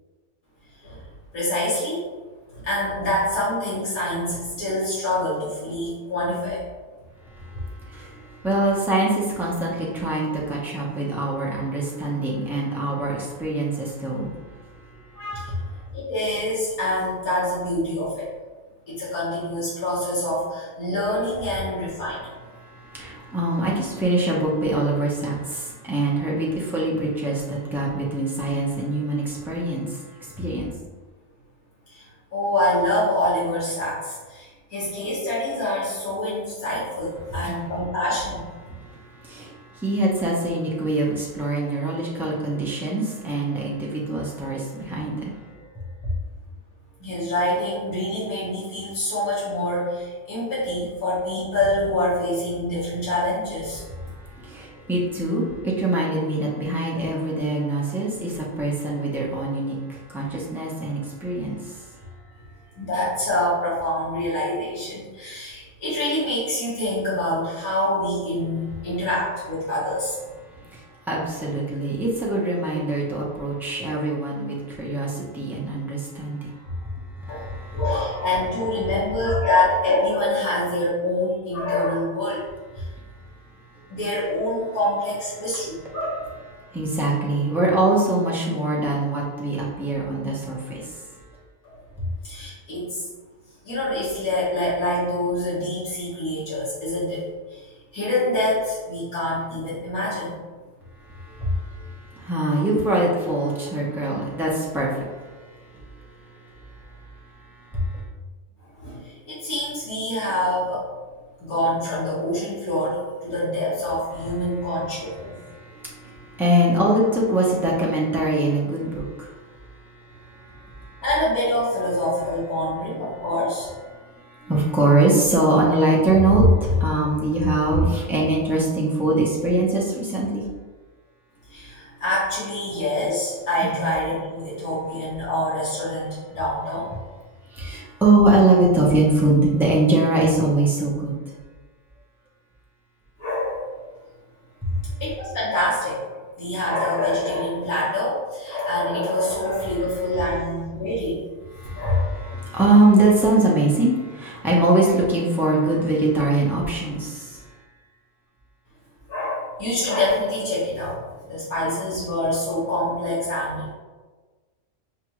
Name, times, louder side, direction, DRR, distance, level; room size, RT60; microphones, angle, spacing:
voice 1, 1.3-2.0 2.5-6.6 15.2-15.5 15.9-18.3 18.9-22.3 31.9-32.1 32.3-38.5 47.0-53.8 62.8-70.1 77.3-77.5 77.7-82.4 82.8-82.9 83.9-86.3 92.2-93.0 93.7-97.2 97.5-100.4 108.8-110.9 111.4-115.4 121.0-123.7 131.5-136.9 143.2-143.7 145.0-146.0 146.4-151.2 151.7-151.9 159.1-163.7, left 1 dB, 85° left, -10 dB, 1.8 m, -25 dB
voice 2, 7.4-14.3 15.5-15.6 22.7-30.0 30.4-30.7 37.5-37.6 38.9-45.4 54.4-59.8 60.1-61.8 70.7-70.8 71.1-76.5 77.2-77.8 86.7-90.8 92.0-92.1 101.2-105.2 107.7-107.9 115.4-119.3 120.4-121.0 124.4-130.4 133.6-133.8 137.5-141.2 144.6-144.8 151.6-157.4, right 2 dB, ahead, -5 dB, 0.5 m, -22 dB
5.8 x 2.4 x 3.0 m, 1.3 s
omnidirectional pair, 1.5 m